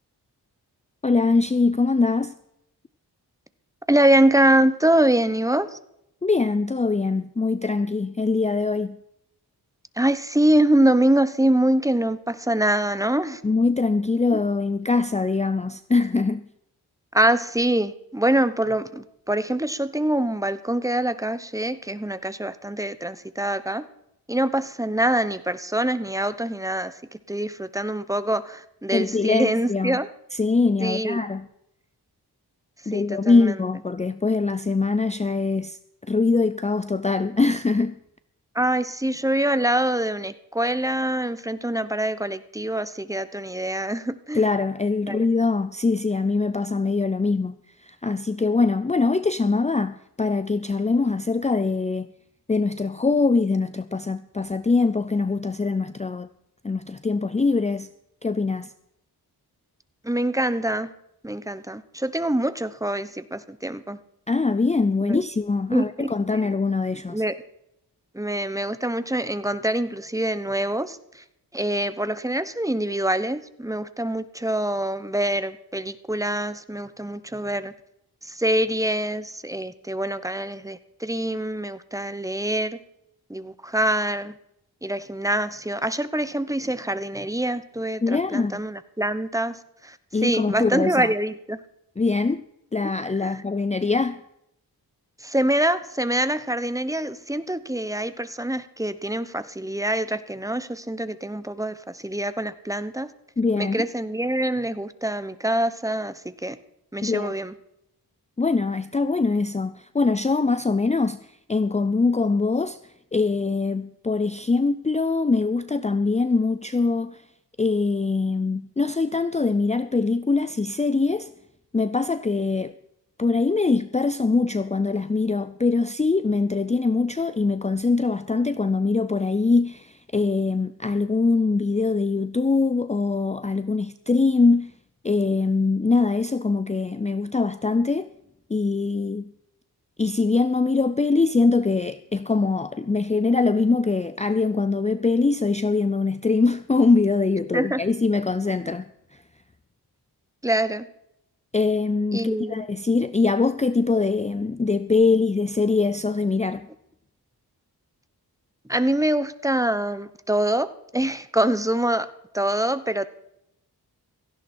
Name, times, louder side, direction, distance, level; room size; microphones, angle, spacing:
voice 1, 1.0-2.3 6.2-9.0 13.4-16.4 28.9-30.0 30.3-31.5 32.9-35.8 36.1-37.9 44.3-52.1 52.5-56.3 56.6-57.9 58.2-58.7 64.3-67.2 88.0-88.6 90.1-91.1 92.0-92.4 92.7-94.2 103.4-103.9 107.0-107.4 108.4-111.2 111.5-112.8 113.1-117.2 117.6-121.3 121.7-122.7 123.2-134.7 135.0-138.1 138.5-139.3 140.0-148.9 151.5-156.7, left 3 dB, 20° left, 0.5 m, -23 dB
voice 2, 3.9-5.8 10.0-13.4 17.1-23.8 24.3-26.9 27.3-30.1 30.8-31.2 32.9-33.5 38.5-44.4 45.0-45.2 60.0-60.9 61.2-64.0 65.0-65.2 65.7-66.4 67.1-67.4 68.1-71.2 71.5-77.7 78.2-82.8 83.3-84.3 84.8-89.6 89.8-90.0 90.2-91.6 92.8-92.9 93.2-93.3 95.2-103.1 103.6-106.6 106.9-107.5 147.5-147.8 150.4-150.9 152.1-152.6 158.7-162.1 162.3-163.1, right 1 dB, 10° right, 1.0 m, -24 dB
17.0 x 15.0 x 4.4 m
wide cardioid pair, 100°, 39 cm